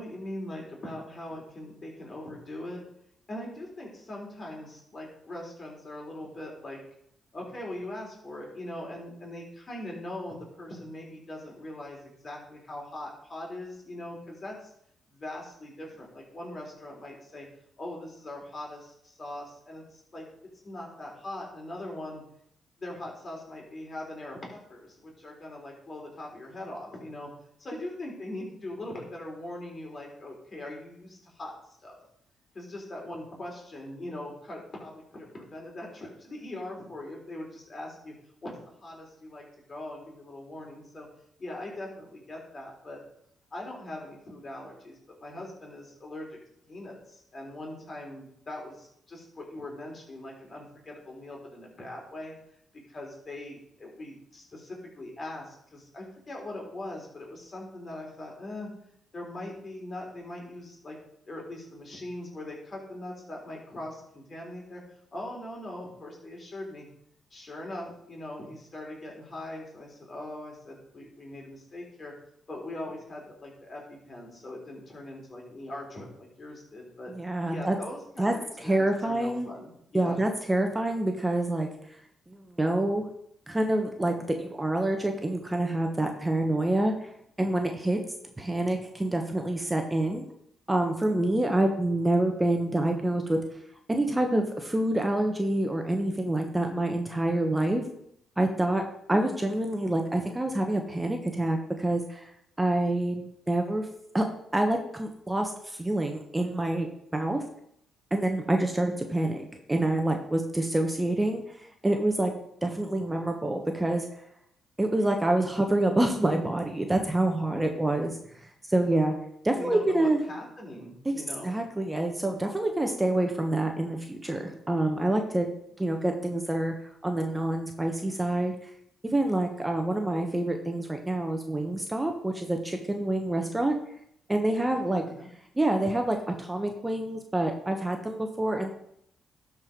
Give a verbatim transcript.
what you mean, like about how it can they can overdo it. And I do think sometimes like restaurants are a little bit like, okay, well you asked for it, you know, and, and they kind of know the person maybe doesn't realize exactly how hot hot is, you know, because that's vastly different. Like one restaurant might say, oh, this is our hottest sauce, and it's like, it's not that hot. And another one, their hot sauce might be habanero peppers, which are gonna like blow the top of your head off, you know? So I do think they need to do a little bit better warning you, like, okay, are you used to hot stuff? Because just that one question, you know, probably could have prevented that trip to the E R for you if they would just ask you, what's the hottest you like to go, and give you a little warning. So yeah, I definitely get that, but I don't have any food allergies, but my husband is allergic to peanuts. And one time that was just what you were mentioning, like an unforgettable meal, but in a bad way, because they, we specifically asked, because I forget what it was, but it was something that I thought, eh, there might be nut, they might use like, or at least the machines where they cut the nuts that might cross-contaminate there. Oh, no, no, of course they assured me. Sure enough, you know, he started getting hives, and I said, oh, I said, we, we made a mistake here, but we always had the, like the EpiPen, so it didn't turn into like an E R trip like yours did. But yeah, yeah that's, those that's terrifying. No yeah, yeah, that's terrifying because like, you know, kind of like that you are allergic and you kind of have that paranoia. And when it hits, the panic can definitely set in. Um, for me, I've never been diagnosed with any type of food allergy or anything like that my entire life. I thought, I was genuinely like, I think I was having a panic attack because I never, felt, I like lost feeling in my mouth. And then I just started to panic and I like was dissociating. And it was like definitely memorable because it was like I was hovering above my body. That's how hot it was. So yeah, definitely you know gonna what's happening. Exactly. You know? And so definitely gonna stay away from that in the future. Um, I like to, you know, get things that are on the non-spicy side. Even like uh, one of my favorite things right now is Wingstop, which is a chicken wing restaurant, and they have like, yeah, they have like atomic wings, but I've had them before and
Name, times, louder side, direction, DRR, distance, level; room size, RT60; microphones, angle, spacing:
voice 1, 0.0-2.8 3.3-6.8 7.3-14.7 15.1-17.5 17.8-20.2 20.6-22.2 22.8-27.3 27.6-31.5 31.8-31.9 32.5-38.1 38.4-38.5 38.8-41.1 41.4-43.0 43.5-46.3 46.7-52.3 52.7-58.7 59.1-61.0 61.3-64.8 65.1-66.9 67.3-72.1 72.5-77.1 77.5-80.2 108.4-108.5 118.8-119.0 119.6-121.6 134.4-135.3, left 1 dB, 40° left, -1 dB, 3.9 m, -41 dB
voice 2, 77.1-77.8 78.2-79.5 79.9-82.0 82.3-83.1 83.5-87.1 87.4-88.0 88.4-90.2 90.7-93.4 93.9-97.9 98.4-102.3 102.6-103.9 104.1-107.4 108.1-114.1 114.8-119.1 119.4-120.2 121.0-125.5 125.8-128.7 129.0-133.8 134.3-135.0 135.5-138.7, right 1 dB, 15° right, 4 dB, 1.2 m, -27 dB
12.0 x 4.8 x 5.3 m, 0.74 s
supercardioid pair, 60°, 0 cm